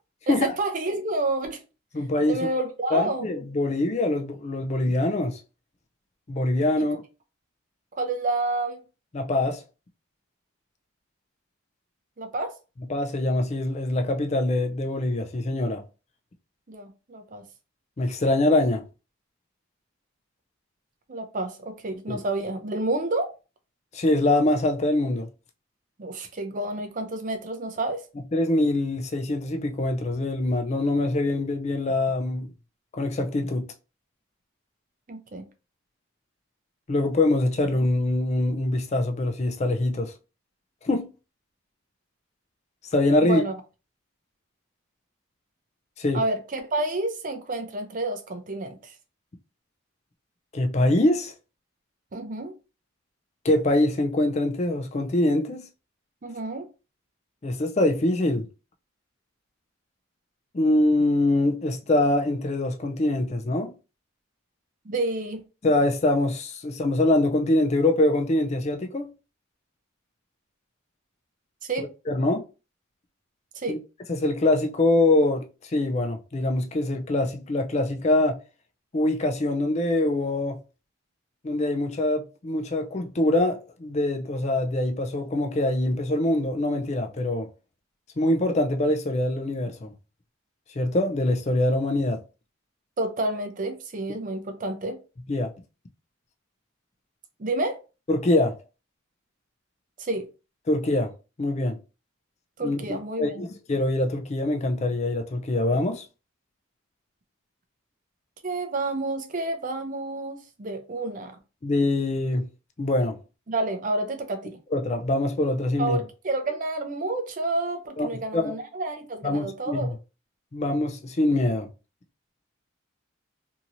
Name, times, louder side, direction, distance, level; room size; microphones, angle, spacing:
voice 1, 0.3-1.6 2.3-3.3 6.8-6.9 7.9-8.8 12.2-12.5 16.7-17.4 21.1-23.3 26.0-28.0 35.1-35.4 43.2-43.5 46.1-48.9 52.1-52.5 56.2-56.7 64.8-65.4 71.6-71.9 73.5-73.8 93.0-95.0 97.4-97.8 100.0-100.3 102.6-103.4 108.4-111.4 113.5-114.6 115.8-119.9, right 2 dB, 40° right, 0.5 m, -29 dB
voice 2, 1.9-2.4 2.9-5.4 6.3-7.0 9.1-9.6 12.9-15.8 18.0-18.8 22.1-22.2 23.9-25.3 28.3-32.5 32.9-33.7 36.9-40.1 40.8-41.1 42.9-43.4 46.0-46.2 50.5-51.3 53.4-55.7 57.4-58.5 60.5-63.7 65.6-69.1 71.8-72.4 73.7-73.8 74.1-78.4 78.9-80.6 81.4-87.5 88.2-89.9 90.8-92.2 95.3-95.5 98.1-98.6 100.7-101.1 101.4-101.8 102.6-106.0 111.6-112.5 112.8-113.2 114.7-116.0 118.0-118.1 118.3-118.5 119.2-119.9 120.5-121.7, left 1 dB, 30° left, 0.4 m, -24 dB
2.9 x 2.7 x 2.5 m
head